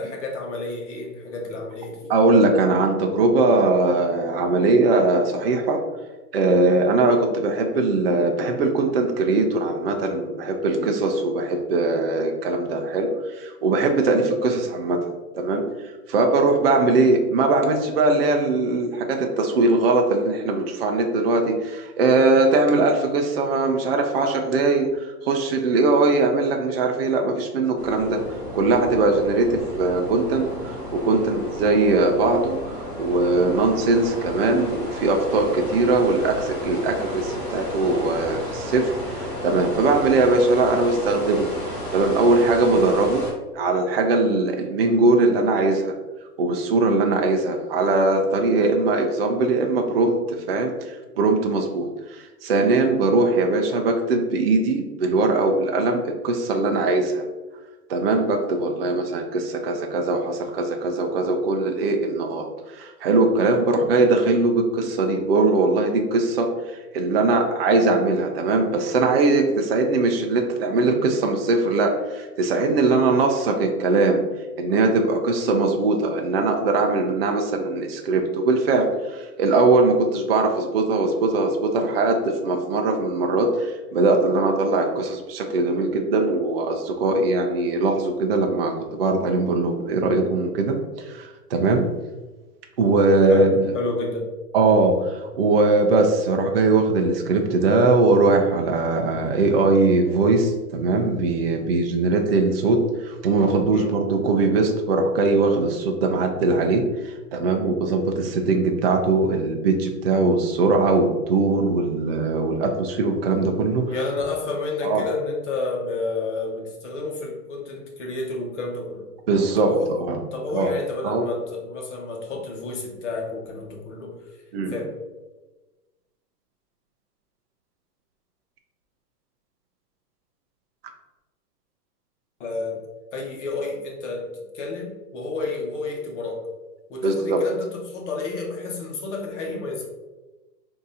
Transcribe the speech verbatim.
حاجات عملية إيه الحاجات العملية دي؟ أقول لك أنا عن تجربة عملية صحيحة. آه، أنا كنت بحب ال بحب الكونتنت كريتور عامة، وبحب القصص، وبحب آه، الكلام ده حلو، وبحب تأليف القصص عامة. تمام. فبروح بعمل إيه؟ ما بعملش بقى اللي هي الحاجات التسويق الغلط اللي إحنا بنشوفها على النت دلوقتي. آه، تعمل ألف قصة ما- مش عارف في عشر دقايق، خش ال إيه آي يعمل لك مش عارف إيه. لا، مفيش منه الكلام ده. كلها هتبقى جنريتيف كونتنت، وكونتنت زي بعضه، ونونسنس كمان، وفي اخطاء كتيره، والاكسس بتاعته آه، في الصفر. تمام. فبعمل ايه يا باشا؟ لا، انا بستخدمه. تمام. اول حاجه بدربه على الحاجه ال- المين جول اللي انا عايزها، وبالصوره اللي انا عايزها، على طريقه يا اما اكزامبل يا اما برومت. فاهم؟ برومت مظبوط. ثانيا بروح يا باشا بكتب بايدي بالورقه وبالقلم القصه اللي انا عايزها. تمام. بكتب والله مثلا قصة كذا كذا، وحصل كذا كذا وكذا، وكل الايه النقاط. حلو الكلام. بروح جاي داخل له بالقصة دي، بقول له والله دي القصة اللي انا عايز اعملها. تمام. بس انا عايزك تساعدني، مش اللي انت تعمل لي القصة من الصفر، لا، تساعدني اللي انا انسق الكلام، ان هي تبقى قصة مظبوطة، ان انا اقدر اعمل منها مثلا سكريبت. وبالفعل الاول ما كنتش بعرف اظبطها واظبطها واظبطها، لحد في م- في مرة من المرات بدأت إن أنا أطلع القصص بشكل جميل جدا. وأصدقائي يعني لاحظوا كده لما كنت بعرض عليهم، بقول لهم إيه رأيكم كده. تمام. و حلو حلو جدا. آه وبس أروح جاي واخد السكريبت ده، ورايح على اي اي فويس. تمام. بي بيجنريت لي الصوت، وما باخدوش مم. برضو كوبي بيست. بروح جاي واخد الصوت ده معدل عليه. تمام. وبظبط السيتنج بتاعته، البيتش بتاعه، والسرعة والتون وال والاتموسفير والكلام ده كله. يعني أنا أفهم منك كده اه، إن أنت ب- بتستخدمه في الكونتنت كريتور والكلام ده كله. طب بالظبط. هو اه، طب هو يعني اه، أنت بدل اه. ما ت- مثلا ما تحط الفويس بتاعك والكلام ده كله مم. في اي اي اي انت تتكلم وهو ي... وهو يكتب وراك، وتاخد الكلام ده بالظبط. انت تحطه على ايه بحيث ان صوتك الحقيقي ما يظهر.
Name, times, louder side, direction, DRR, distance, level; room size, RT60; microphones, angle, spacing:
voice 1, 0.0-2.1 93.3-94.3 103.7-104.0 113.9-119.1 119.6-119.9 120.3-124.2 124.7-124.9 132.4-132.8 133.1-136.4 136.9-139.9, left 3 dB, 50° left, 0 dB, 0.9 m, -30 dB
voice 2, 2.1-5.8 6.3-15.7 16.1-28.2 28.5-41.5 41.9-43.2 43.5-46.0 46.4-57.3 57.9-74.2 74.6-91.9 92.8-93.7 94.5-113.9 114.8-115.0 119.3-119.7 120.0-120.2 120.5-120.7 121.0-121.3 124.5-124.8 137.0-137.4, right 3 dB, 40° right, 3 dB, 0.4 m, -21 dB
sound 1, 27.8-43.3, equal, 15° left, 0.8 m, -33 dB
3.7 x 2.7 x 4.0 m, 1.2 s
hypercardioid pair, 160°, 48 cm